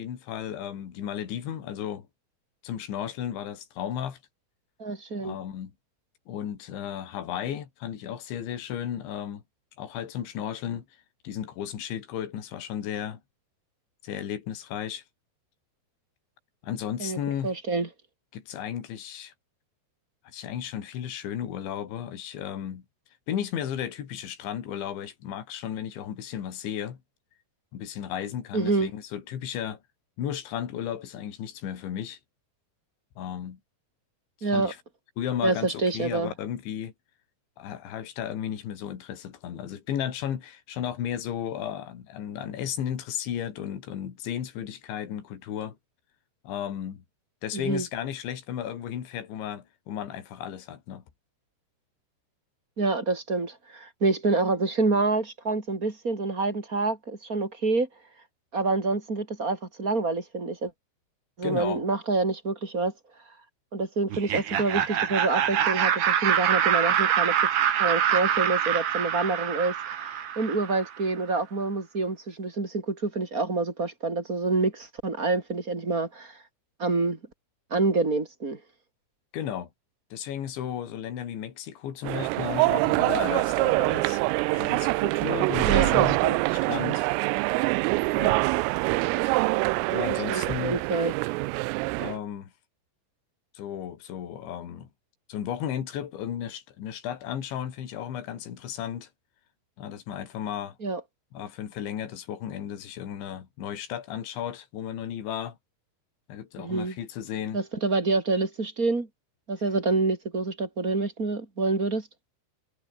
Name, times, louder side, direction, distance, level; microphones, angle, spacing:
voice 1, 0.0-2.1 2.6-4.2 5.2-5.7 6.3-9.4 9.8-10.9 11.3-13.2 14.0-15.0 16.6-17.5 18.3-19.3 20.3-22.8 23.3-27.0 27.7-29.8 30.2-32.2 33.2-33.6 34.4-34.8 35.2-36.9 37.6-45.8 46.5-47.0 47.4-51.0 61.4-61.8 79.3-79.7 80.1-84.2 84.5-86.2 86.5-87.1 88.1-88.4 89.9-90.8 92.0-92.5 93.6-94.9 95.3-99.1 99.8-100.8 101.3-105.6 106.3-107.6, left 9 dB, 65° left, 5.3 m, -34 dB
voice 2, 4.8-5.3 17.0-17.2 17.4-17.9 28.5-28.9 34.4-34.7 35.4-36.3 47.5-47.8 52.8-57.9 58.5-60.7 61.4-62.9 63.7-67.4 67.8-76.4 76.8-77.2 77.7-78.6 85.6-86.4 90.3-91.1 100.8-101.0 106.6-106.9 107.5-109.1 109.5-112.1, right 3 dB, 20° right, 3.2 m, -27 dB
Laughter, 64.1-70.9, right 9 dB, 60° right, 4.2 m, -25 dB
sound 1, 82.0-92.2, right 24 dB, 90° right, 3.2 m, -25 dB
omnidirectional pair, 5.7 m